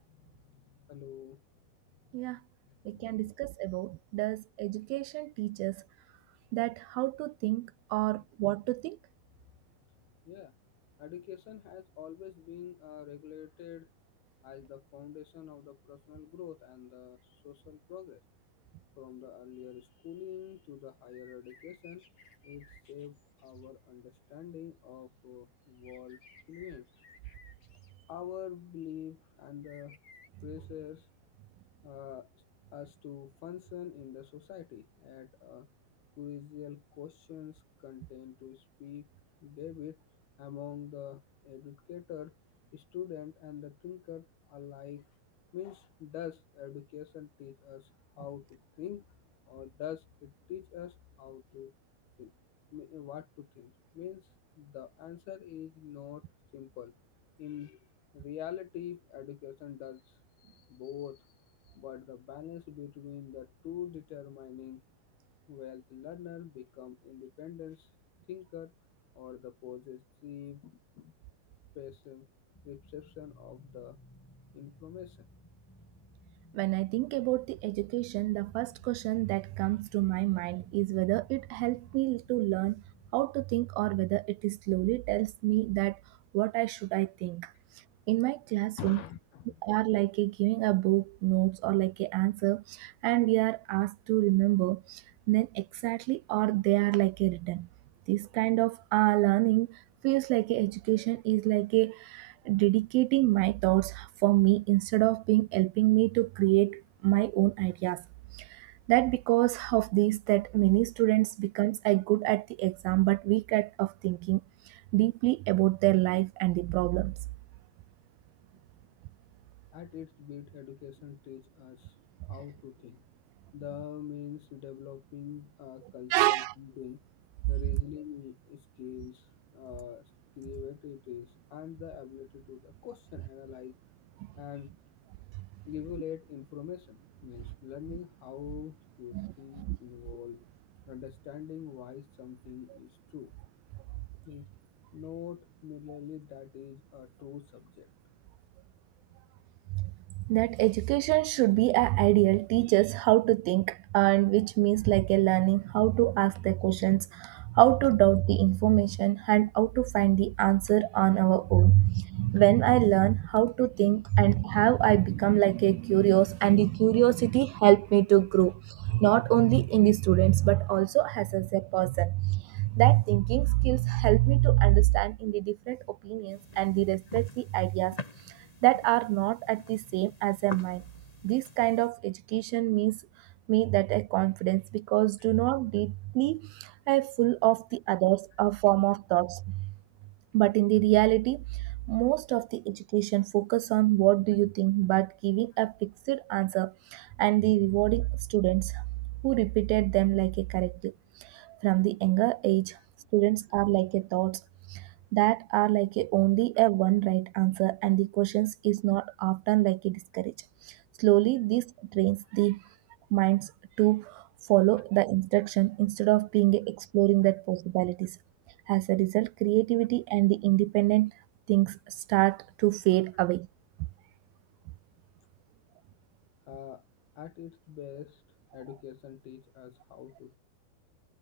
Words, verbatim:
Hello. Yeah, we can discuss about does education teach us that how to think or what to think? Yeah, education has always been uh, regulated as the foundation of the personal growth and the social progress. From the earlier schooling to the higher education, it shaped our understanding of uh, world influence, our belief, and the pressures uh, us to function in the society. At a crucial questions contain to speak debate among the educator, student, and the thinker alike means does education teach us how to think or does it teach us how to think Me- what to think means the answer is not simple in reality education does both but the balance between the two determining wealth learner become independent thinker or the possessive passive reception of the information. When I think about the education, the first question that comes to my mind is whether it helped me to learn how to think or whether it is slowly tells me that what I should I think. In my classroom, we are like a giving a book, notes or like a answer and we are asked to remember then exactly or they are like a written. This kind of uh, learning feels like a education is like a dedicating my thoughts for me instead of being helping me to create my own ideas. That because of this that many students becomes a good at the exam but weak at of thinking deeply about their life and the problems. At its beat, education teach us how to think. The means developing a cultural thinking, reasoning skills, uh, creativity, and the ability to the question, analyze, and evaluate information. Means learning how to think involve understanding why something is true. Means not merely that is a true subject. That education should be a ideal teaches how to think and which means like a learning how to ask the questions, how to doubt the information and how to find the answer on our own. When I learn how to think and how I become like a curious and the curiosity helped me to grow not only in the students but also as a person. That thinking skills help me to understand in the different opinions and the respect the ideas that are not at the same as a mine. This kind of education means me that a confidence because do not deeply uh, full of the others a form of thoughts. But in the reality, most of the education focus on what do you think but giving a fixed answer and the rewarding students who repeated them like a correctly. From the younger age, students are like a thoughts that are like a only a one right answer and the questions is not often like a discourage. Slowly this trains the minds to follow the instruction instead of being exploring that possibilities. As a result, creativity and the independent things start to fade away. Uh, at its best, education teaches us how to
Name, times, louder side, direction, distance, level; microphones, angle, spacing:
voice 1, 0.3-1.4 2.7-3.3 3.6-3.7 8.0-8.3 10.3-10.5 11.0-13.9 14.4-18.2 19.0-22.0 22.4-26.2 26.5-26.9 28.1-30.0 30.4-31.1 31.8-32.4 32.7-35.7 36.2-39.1 39.4-40.0 40.4-42.4 42.7-45.1 45.5-47.9 48.2-49.0 49.5-51.7 52.2-52.3 52.7-56.2 56.5-56.9 57.4-57.9 58.1-64.8 65.5-67.9 68.3-68.7 69.1-71.1 71.8-72.3 72.7-74.0 74.5-75.3 88.8-89.6 119.7-122.0 122.3-123.0 123.5-127.0 127.5-133.8 134.4-134.7 135.6-140.4 140.9-143.3 144.3-144.5 144.9-147.9 202.7-202.9 212.7-212.8 217.2-217.3 226.5-226.9 227.2-228.2 228.5-230.4, left 11 dB, 90° left, 3.8 m, -45 dB
voice 2, 2.9-5.8 6.5-9.0 76.5-82.8 83.1-86.0 86.3-89.0 89.6-97.7 98.1-108.0 108.3-117.1 126.1-126.5 139.2-139.3 139.7-139.8 149.8-149.9 150.3-180.8 181.2-189.4 190.3-198.8 199.2-202.8 203.1-204.4 204.7-212.6 213.1-213.5 213.8-214.2 214.5-218.2 218.7-221.1 221.5-223.5, right 21 dB, 80° right, 2.3 m, -26 dB
sound 1, 21.1-23.7 25.6-27.9 29.6-30.3, left 4 dB, 50° left, 6.9 m, -59 dB
sound 2, 72.5-83.3, equal, 5° left, 6.8 m, -59 dB
sound 3, 176.3-181.9, left 2 dB, 25° left, 0.8 m, -45 dB
omnidirectional pair, 4.3 m